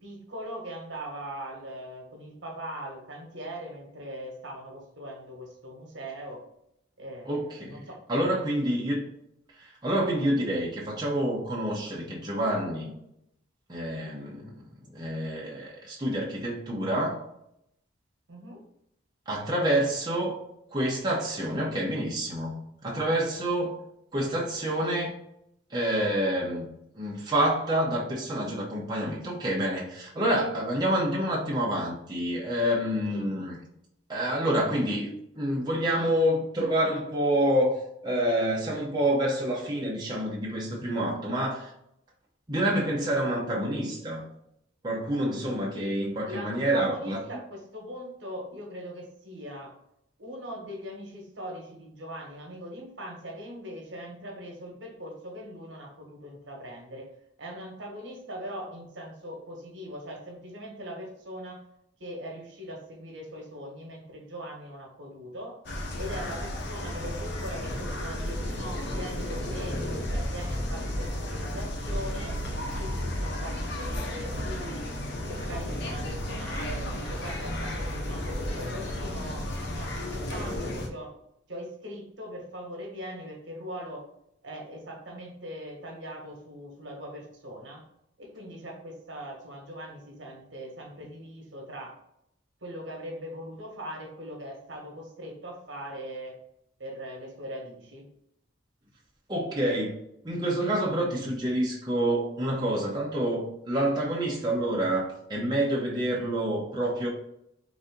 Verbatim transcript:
piccolo che andava al- con il papà al cantiere mentre stavano costruendo questo museo. Eh, non Ok, so, allora tu... quindi io, allora quindi io direi che facciamo conoscere che Giovanni ehm, eh, studia architettura Mhm. attraverso questa azione. Ok, benissimo. Attraverso questa azione ehm, fatta dal personaggio d'accompagnamento. Ok, bene. Allora eh, andiamo, andiamo un attimo avanti. Sì, Ehm, eh, allora, quindi mh, vogliamo trovare un po'. Eh, siamo un po' verso la fine, diciamo, di, di questo primo atto, ma bisognerebbe pensare a un antagonista, qualcuno, insomma, che in qualche maniera la- l'antagonista a questo punto io credo che sia uno degli amici storici di Giovanni, un amico d'infanzia che invece ha intrapreso il percorso che lui non ha potuto intraprendere. È un antagonista però in senso positivo, cioè semplicemente la persona che è riuscita a seguire i suoi sogni mentre Giovanni non ha potuto ed è la persona dove Purpura che un pochino viene preso, cioè viene fatto in adozione, tutti sono fatti lui praticamente eh, gli porta a casa questo, questo bambino dicendo proprio ti ho iscritto, per favore vieni perché il ruolo è esattamente tagliato su- sulla tua persona e quindi c'è questa, insomma, Giovanni si sente sempre diviso tra quello che avrebbe voluto fare e quello che è stato costretto a fare per le sue radici. Ok, in questo caso però ti suggerisco una cosa, tanto l'antagonista allora è meglio vederlo proprio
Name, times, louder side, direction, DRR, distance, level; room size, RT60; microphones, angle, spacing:
voice 1, 0.0-6.4 7.0-8.0 8.3-8.9 18.3-18.6 33.1-33.3 45.7-45.9 46.2-49.8 50.2-61.6 62.0-65.6 65.9-72.4 72.8-74.9 75.3-81.1 81.5-84.1 84.4-87.8 88.2-92.0 92.6-96.4 96.8-98.1, equal, 65° right, 0 dB, 1.2 m, -41 dB
voice 2, 7.3-7.8 8.1-9.0 9.6-12.9 13.7-14.5 14.9-17.2 19.3-20.4 20.7-22.5 22.8-23.7 24.1-25.1 25.7-26.7 27.0-33.6 34.1-41.7 42.5-44.2 44.8-47.2 99.3-100.0 100.2-107.1, right 1 dB, 20° right, -4 dB, 0.7 m, -28 dB
sound 1, 65.7-80.9, left 1 dB, 60° left, 0.7 m, -33 dB
4.0 x 2.7 x 3.7 m, 0.77 s
head